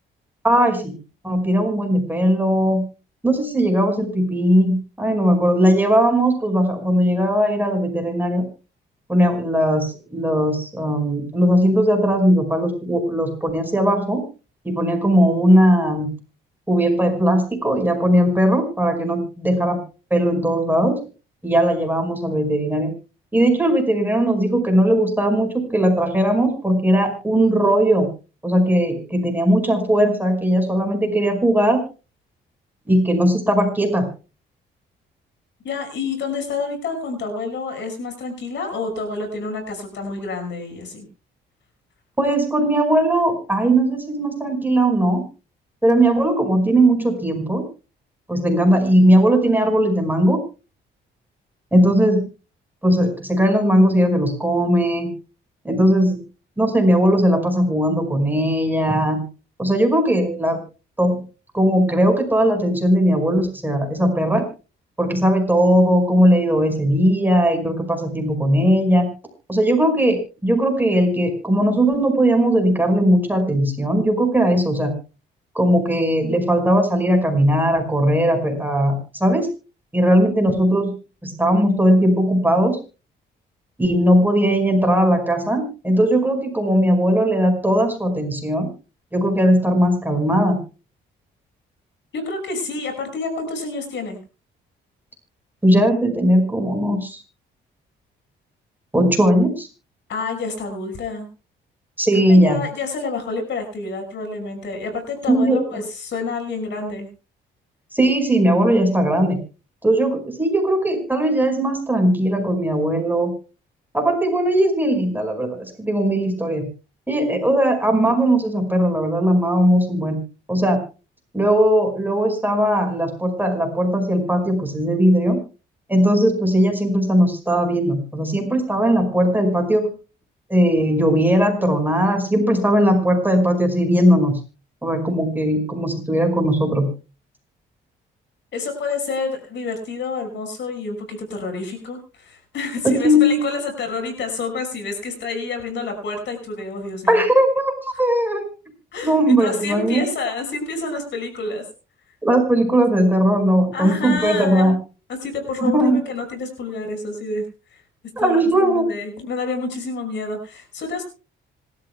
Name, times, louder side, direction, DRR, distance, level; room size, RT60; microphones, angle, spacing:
voice 1, 0.4-1.0 1.2-2.9 3.2-8.5 9.1-14.2 14.6-16.1 16.7-19.8 20.1-21.0 21.4-22.9 23.3-28.1 28.4-31.8 32.9-34.1 42.2-45.2 45.8-47.7 48.3-50.4 51.7-52.2 52.8-55.1 55.6-56.2 56.6-59.3 59.6-60.6 61.0-61.2 61.5-64.5 65.0-69.1 69.5-74.9 75.5-79.5 79.9-80.9 81.2-82.8 83.8-88.7 89.1-90.6 95.6-97.2 98.9-99.7 102.0-102.6 105.3-105.6 107.9-109.4 109.8-113.3 113.9-116.7 117.1-120.2 120.5-120.8 121.3-125.4 125.9-129.9 130.5-134.4 134.8-136.9 142.8-143.5 147.1-148.5 149.0-150.1 152.2-154.7 155.6-156.0 158.2-158.9, equal, 10° right, 4 dB, 5.1 m, -18 dB
voice 2, 35.6-41.1 92.1-94.2 100.1-101.3 102.1-107.1 138.5-147.2 147.9-148.0 148.9-151.7 153.7-154.7 155.1-157.8 158.2-161.0, left 3 dB, 65° left, 5 dB, 5.8 m, -28 dB
26.0 x 13.0 x 2.3 m, 0.33 s
cardioid pair, 90°, 20 cm